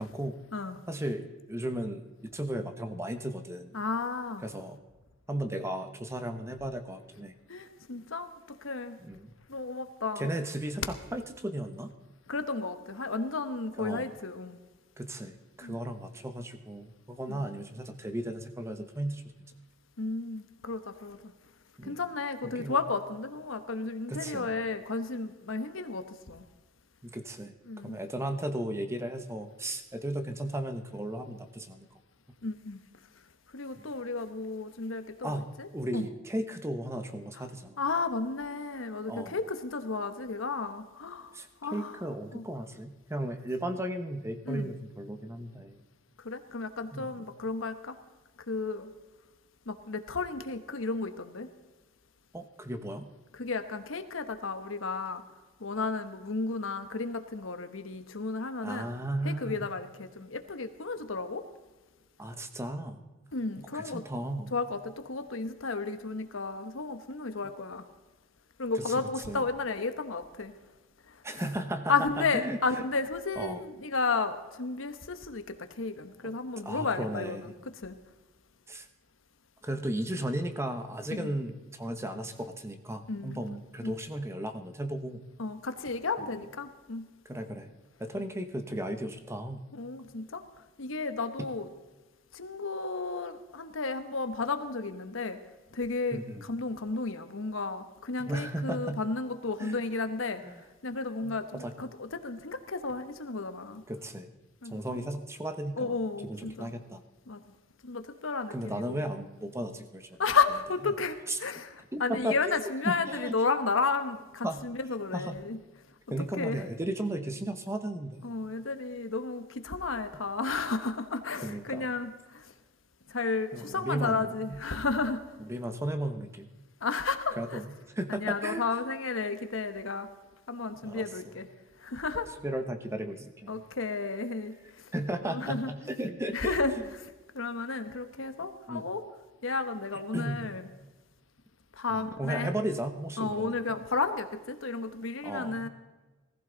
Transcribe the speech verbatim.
않고 어. 사실 요즘은 유튜브에 막 그런 거 많이 뜨거든. 아, 그래서 한번 내가 조사를 한번 해봐야 될 것 같긴 해. 진짜? 어떡해. 음. 너무 고맙다. 걔네 집이 살짝 화이트 톤이었나? 그랬던 것 같아. 하, 완전 거의 어. 화이트. 응. 그치. 그거랑 맞춰가지고 하거나 아니면 좀 살짝 대비되는 색깔로 해서 포인트 줘도 괜찮아. 음, 그러자 그러자. 괜찮네. 그거 되게 좋아할 것 같은데? 너무 약간 요즘 인테리어에 그치. 관심 많이 생기는 것 같았어. 그치. 음. 그럼 애들한테도 얘기를 해서 애들도 괜찮다면 그걸로 하면 나쁘지 않을 것 같고. 음, 음. 그리고 또 우리가 뭐 준비할 게 또 아, 있지? 우리 응. 케이크도 하나 좋은 거 사야 되잖아. 아, 맞네. 맞아. 어. 케이크 진짜 좋아하지, 걔가. 케이크 아. 어떤 거 하지? 그냥 일반적인 베이커리는 좀 별로긴 한데. 그래? 그럼 약간 좀 막 그런 거 할까? 그 막 레터링 케이크 이런 거 있던데? 어? 그게 뭐야? 그게 약간 케이크에다가 우리가 원하는 뭐 문구나 그림 같은 거를 미리 주문을 하면은 아. 케이크 위에다가 이렇게 좀 예쁘게 꾸며주더라고? 아, 진짜? 응, 그런 거 좋아할 것 같아. 또 그것도 인스타에 올리기 좋으니까 성우 분명히 좋아할 거야. 그런 거 그치, 받아보고 그치. 싶다고 옛날에 얘기했던 것 같아. 아 근데 아 근데 소진이가 어. 준비했을 수도 있겠다, 케이크는. 그래서 한번 물어봐야겠다. 아, 그치? 그래도 또 이 주 전이니까 아직은 음. 정하지 않았을 것 같으니까 음. 한번 그래도 혹시 모르니까 연락 한번 해보고 어 같이 얘기하면 어. 되니까. 응. 그래 그래. 레터링 케이크 되게 아이디어 좋다. 어 진짜? 이게 나도 친구한테 한번 받아본 적이 있는데 되게 음. 감동 감동이야. 뭔가 그냥 케이크 받는 것도 감동이긴 한데 그냥 그래도 뭔가 좀 어쨌든 생각해서 해주는 거잖아. 그치. 정성이 살짝 추가되니까 어어, 기분 좋긴 진짜. 하겠다. 맞아. 좀 더 특별한 근데 느낌. 나는 왜 못 받았지 그걸 좀. 어떡해. 아니 이게 맨날 준비한 애들이 너랑 나랑 같이 준비해서 그래. 그러니까 말이야. 애들이 좀 더 이렇게 신경 써야 되는데. 어 애들이 너무 귀찮아해 다. 그러니까. 그냥 잘 출석만 잘하지. 우리만 손해보는 느낌. 그래도 아니야. 너 다음 생일에 기대해. 내가 한번 준비해볼게. 십일월 다 기다리고 있을게. 오케이. 그러면은 그렇게 해서 하고 음. 예약은 내가 오늘 밤에 그냥 해버리자. 혹시 어, 오늘 그냥 바로 하는 게 없겠지? 또 이런 것도 밀리면은 어.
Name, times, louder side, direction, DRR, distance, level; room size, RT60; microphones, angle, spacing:
voice 1, 0.0-0.4 0.9-3.7 4.4-4.8 5.3-7.3 9.0-9.3 10.2-11.9 13.8-14.1 15.0-19.2 21.8-22.0 22.4-22.8 24.1-24.5 27.0-27.5 27.8-31.9 33.8-33.9 35.2-35.5 35.7-37.8 39.1-39.3 41.3-45.8 46.9-47.1 52.3-53.1 58.6-59.6 62.2-63.0 63.7-64.5 69.3-69.4 71.2-72.6 73.4-73.6 76.2-76.3 76.6-77.5 78.7-78.9 79.6-85.2 86.2-86.3 87.2-87.7 88.0-89.6 96.1-96.4 98.3-99.0 99.6-99.8 100.4-100.6 101.2-101.7 103.9-104.3 104.7-106.0 106.2-107.0 108.5-110.1 111.3-111.4 111.9-112.6 112.8-113.3 114.4-114.6 115.1-115.4 116.1-118.2 121.4-121.8 123.5-124.6 125.5-126.5 127.4-127.6 127.9-128.6 130.8-131.0 132.4-133.5 134.9-136.5 138.7-138.8 140.1-140.4 141.9-143.8 145.2-145.7, right 1 dB, 15° right, 7 dB, 1.0 m, -35 dB
voice 2, 3.7-4.4 7.5-9.0 9.5-10.3 12.3-14.6 15.6-15.8 17.3-17.4 20.0-21.2 21.8-26.4 27.7-28.0 32.4-32.8 33.5-36.1 37.3-37.4 37.8-41.3 41.6-42.0 42.3-42.4 44.5-44.7 46.2-48.0 48.5-48.9 49.7-51.5 53.3-55.2 55.6-58.9 59.2-61.4 63.3-64.0 64.5-67.9 68.6-70.5 71.1-71.4 71.9-77.5 77.8-78.0 81.1-81.3 83.1-83.4 83.8-84.0 85.4-87.1 89.7-90.4 90.8-91.7 92.3-95.4 95.7-100.4 100.8-103.8 104.6-105.1 105.8-106.7 107.3-107.4 107.8-109.0 110.2-115.6 116.2-116.6 118.2-122.5 123.1-125.2 126.8-127.6 128.2-130.1 130.5-131.5 131.8-132.3 133.5-134.9 135.2-135.7 136.3-139.0 139.4-140.7 141.7-142.5 143.2-145.7, left 4 dB, 85° left, 9 dB, 1.1 m, -33 dB
19.0 x 14.5 x 3.9 m, 1.2 s
head